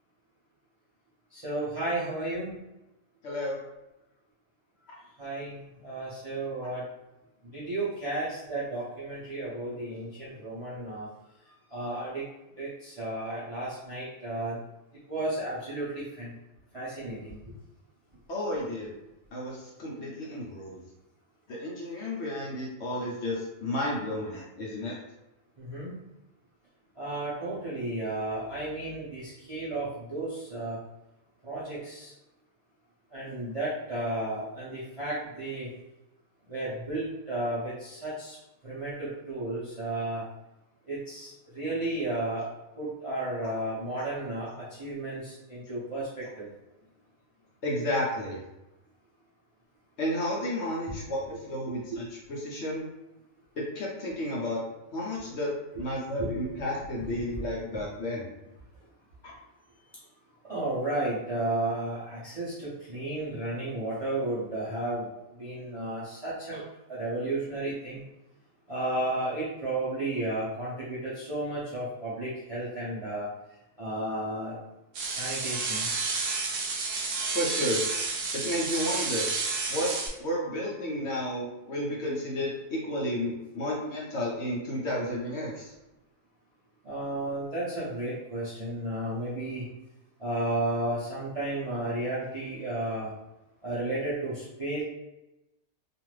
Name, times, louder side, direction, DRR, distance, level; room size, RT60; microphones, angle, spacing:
voice 1, 1.3-2.5 5.2-6.8 7.5-11.1 11.7-12.2 12.6-14.6 15.1-16.3 16.7-17.4 25.6-25.9 27.0-30.8 31.4-32.1 33.1-35.7 36.5-38.3 38.6-40.2 40.9-42.4 42.8-46.5 50.9-51.0 51.9-52.0 56.2-56.6 57.0-57.5 60.5-65.1 65.4-66.6 67.0-68.0 68.7-73.3 73.8-74.6 75.0-75.9 86.9-89.7 90.2-93.1 93.6-94.8, right 2 dB, 45° right, -9 dB, 0.4 m, -33 dB
voice 2, 3.2-3.6 18.3-18.9 19.3-20.8 21.5-25.0 43.4-43.5 44.0-44.1 47.6-48.4 50.0-52.9 53.6-54.6 54.9-58.3 59.2-59.3 77.3-77.8 78.3-79.3 79.7-85.7, left 1 dB, 60° left, -3 dB, 0.8 m, -32 dB
sound 1, 74.9-80.1, right 4 dB, 65° right, 0.8 m, -30 dB
2.6 x 2.4 x 3.1 m, 0.94 s
omnidirectional pair, 1.5 m